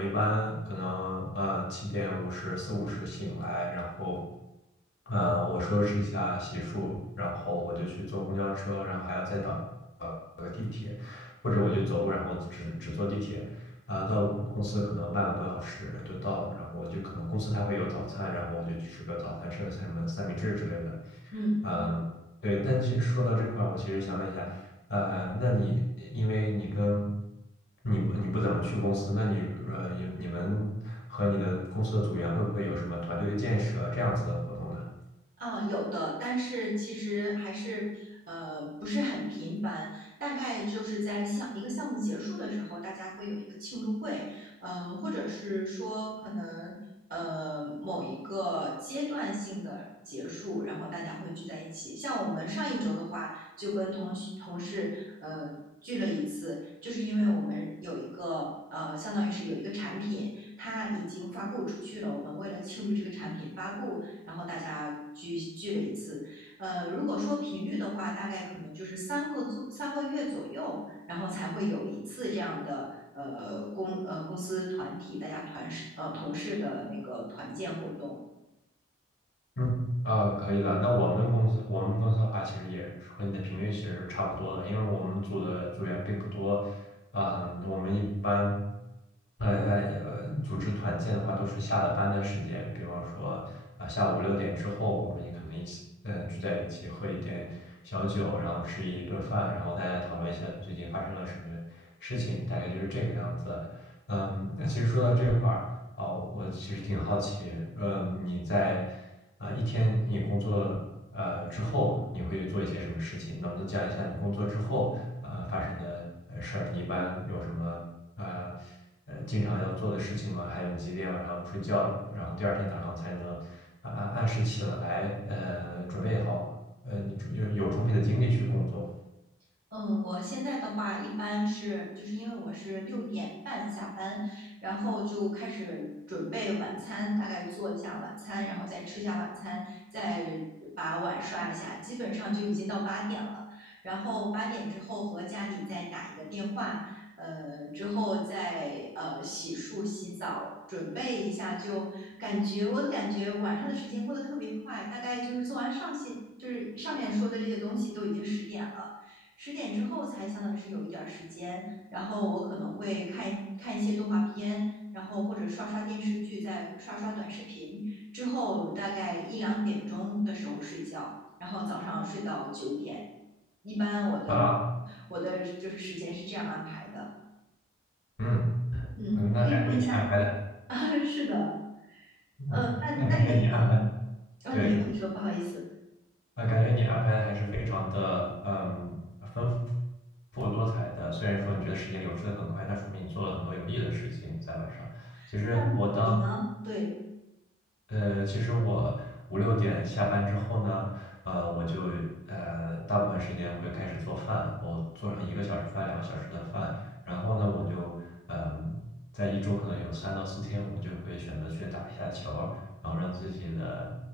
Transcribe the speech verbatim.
一般可能呃七点五十、四五十醒来，然后呃我收拾一下洗漱，然后我就去坐公交车，然后还要再等呃个地铁，或者我就走，然后只只坐地铁。啊、到公司可能半个多小时就到了，然后我就可能公司它会有早餐，然后我就去吃个早餐，吃个什么三明治之类的。嗯。嗯，对。但其实说到这块儿，我其实想问一下，呃，那你因为你跟你不你不怎么去公司，那你呃你你们和你的公司的组员会不会有什么团队建设这样子的活动呢？啊，有的，但是其实还是，呃，不是很频繁。大概就是在项一个项目结束的时候，大家会有一个庆祝会，呃，或者是说可能，呃，某一个阶段性的结束，然后大家会聚在一起。像我们上一周的话，就跟同学同事，呃，聚了一次，就是因为我们有一个，呃，相当于是有一个产品，它已经发布出去了，我们为了庆祝这个产品发布，然后大家聚聚了一次。呃，如果说频率的话，大概可能就是三个左三个月左右，然后才会有一次这样的呃公呃公司团体大家团事呃同事的那个团建活动。嗯，呃，可以的。那我们公司，我们公司的话，其实也和你的频率其实是差不多的，因为我们组的组员并不多。啊、我们一般，呃呃，组织团建的话，都是下了班的时间，比方说啊、下午六点之后，我们也可能一起，呃，聚在一起喝一点小酒，然后吃一顿饭，然后大家讨论一下最近发生了什么事情，大概就是这个样子。嗯，那其实说到这块儿，哦，我其实挺好奇，嗯，你在啊、一天你工作呃之后，你会做一些什么事情？能不能讲一下你工作之后呃发生的呃事儿？你一般有什么呃呃经常要做的事情吗？还有你几点晚上睡觉，然后第二天早上才能按按按时起来，呃，准备好，呃，你有有充沛的精力去工作。嗯，我现在的话一般是就是因为我是六点半下班，然后就开始准备晚餐，大概做一下晚餐，然后再吃下晚餐，再把碗刷一下，基本上就已经到八点了。然后八点之后和家里再打一个电话，呃，之后再呃洗漱、洗澡，准备一下，就感觉我感觉晚上的时间过得特别快，大概就是做完上线，就是上面说的这些东西都已经十点了。十点之后才相当于是有一点儿时间，然后我可能会看看一些动画片，然后或者刷刷电视剧，再刷刷短视频，之后大概一两点钟的时候睡觉，然后早上睡到九点。一般我的啊，我的就是时间是这样安排的。嗯嗯，嗯，那感觉可以问一下。你安排的，啊，是的。呃，那那那感觉你安排，你呢？啊，你对。说你说，不好意思。那感觉你安排的还是非常的嗯丰富多彩的。虽然说你觉得时间流逝的很快，那说明你做了很多有意义的事情在晚上。其实那我当你呢？对。呃，其实我五六点下班之后呢，呃，我就呃大部分时间会开始做饭，我做上一个小时饭、两个小时的饭，然后呢，我就嗯、在一周可能有三到四天，我就会选择去打一下球，然后让自己的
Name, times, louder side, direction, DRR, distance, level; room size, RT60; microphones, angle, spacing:
voice 1, 0.0-4.2 5.1-9.6 10.0-21.3 21.6-22.0 22.4-27.1 27.8-34.9 79.6-86.8 87.1-88.6 89.4-105.7 106.0-109.1 109.4-117.8 118.2-118.7 119.1-126.5 126.8-128.9 174.3-174.6 178.2-178.9 179.1-180.3 182.4-182.6 183.0-183.8 184.5-184.8 186.4-189.6 190.3-196.2 197.9-208.8 209.1-213.9, equal, 60° left, -2 dB, 0.6 m, -31 dB
voice 2, 21.3-21.7 35.4-46.8 47.1-78.2 129.7-173.0 173.6-174.4 175.1-177.1 179.0-180.1 180.7-181.6 181.9-182.1 182.5-183.8 184.4-185.6 195.1-197.0, equal, 45° right, -5 dB, 0.8 m, -34 dB
2.7 x 2.1 x 2.5 m, 0.92 s
head